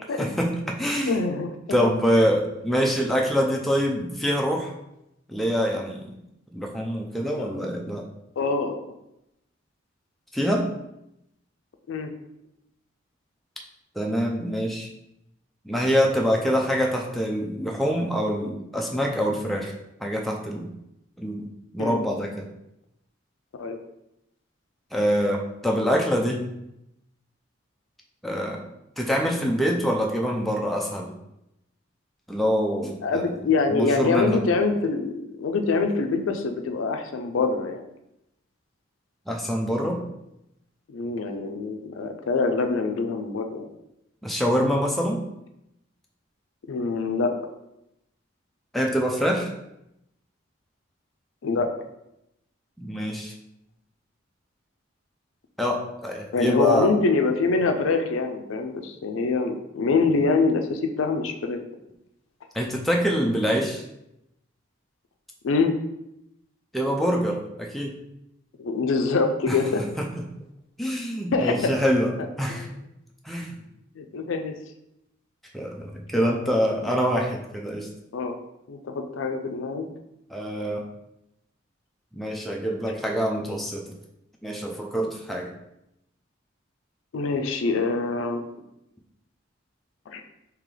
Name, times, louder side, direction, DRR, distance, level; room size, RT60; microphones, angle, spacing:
voice 1, 0.2-1.2 1.7-4.7 5.3-6.1 6.5-8.0 10.3-10.7 14.0-14.9 15.7-19.7 20.0-20.7 21.2-21.5 21.7-22.5 24.9-26.5 28.2-28.6 29.0-31.1 32.3-33.4 33.7-34.4 39.3-40.0 44.2-45.2 48.7-49.5 52.8-53.3 55.6-56.9 62.6-63.8 66.7-67.9 69.5-69.6 70.0-70.1 70.8-72.7 73.2-73.6 75.5-77.9 80.3-80.9 82.1-83.9 84.4-85.5, equal, ahead, -1 dB, 0.4 m, -25 dB
voice 2, 1.1-1.5 1.8-1.9 7.4-7.5 8.4-8.8 11.9-12.1 21.8-22.0 23.6-23.8 33.0-37.8 40.9-43.7 46.7-47.3 51.4-51.7 56.3-61.6 65.4-65.7 68.6-69.8 71.3-71.7 72.5-72.7 74.0-74.5 76.1-77.0 78.1-78.3 78.7-79.8 87.1-88.4 90.1-90.2, left 4 dB, 80° left, 6 dB, 0.4 m, -25 dB
3.8 x 2.9 x 3.2 m, 0.85 s
head